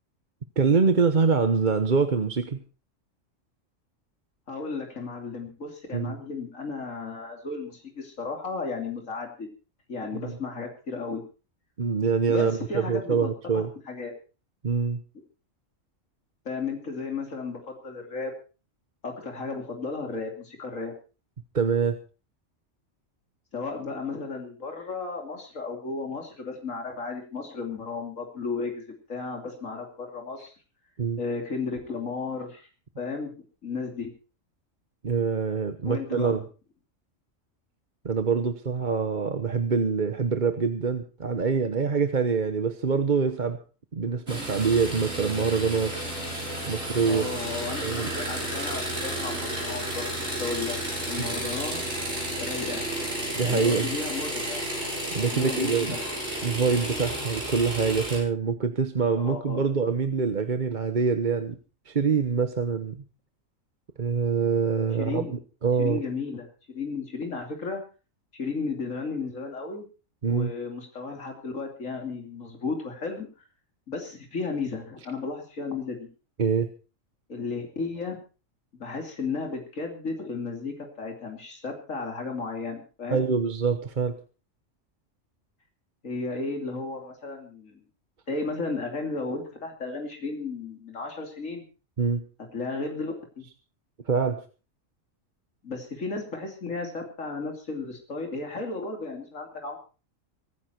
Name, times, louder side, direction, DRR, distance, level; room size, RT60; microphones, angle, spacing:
voice 1, 0.6-2.6 5.9-6.2 10.1-10.4 11.8-13.7 14.6-15.0 21.5-22.0 31.0-31.2 35.0-36.4 38.0-43.6 43.9-45.9 46.7-47.3 47.8-48.1 53.4-53.9 55.1-56.0 56.4-61.6 61.9-63.0 64.0-66.0 70.2-70.5 76.4-76.7 83.1-84.2 92.0-92.2 94.1-94.4, right 5 dB, 40° right, 8 dB, 1.2 m, -25 dB
voice 2, 4.5-9.5 9.9-11.2 12.3-14.1 16.4-18.3 19.0-20.9 23.5-30.5 31.2-32.7 33.0-33.3 33.6-34.1 35.8-36.3 47.0-50.8 51.1-51.8 52.4-52.8 53.4-54.6 55.3-56.1 59.1-59.7 65.0-65.3 65.8-67.8 68.3-69.8 70.3-73.3 73.9-76.1 77.3-78.2 78.8-83.2 86.0-87.8 88.3-91.6 92.5-93.4 95.6-99.8, left 4 dB, 80° left, 2 dB, 3.2 m, -34 dB
sound 1, 44.3-58.2, right 1 dB, 55° right, 6.5 m, -32 dB
24.5 x 9.8 x 4.4 m, 0.35 s
omnidirectional pair, 1.3 m